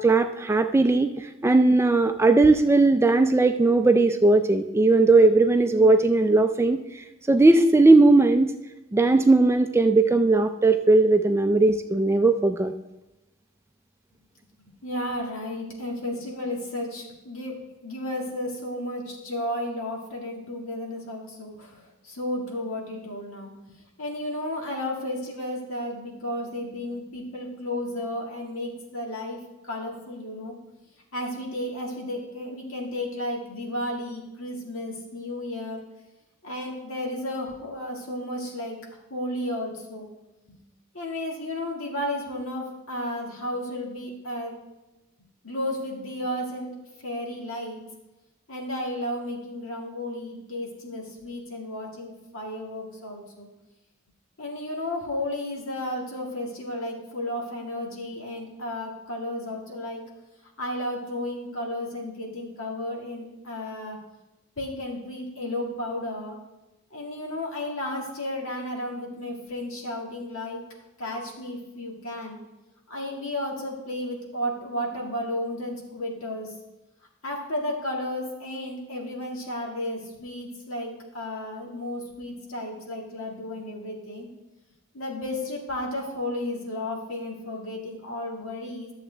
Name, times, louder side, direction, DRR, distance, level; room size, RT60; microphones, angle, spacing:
voice 1, 0.0-6.8 7.3-8.5 8.9-12.7, right 2 dB, 10° right, 7 dB, 0.3 m, -18 dB
voice 2, 14.6-17.6 17.8-29.4 29.7-30.6 31.1-35.8 36.4-38.8 39.1-40.1 40.5-40.6 40.9-44.5 45.4-46.7 47.0-47.8 48.5-53.5 54.4-60.0 60.6-64.0 64.6-66.4 66.9-70.6 71.0-72.4 72.9-76.5 77.2-84.3 84.9-88.9, left 1 dB, 75° left, -1 dB, 2.0 m, -33 dB
12.0 x 7.2 x 3.4 m, 1.0 s
head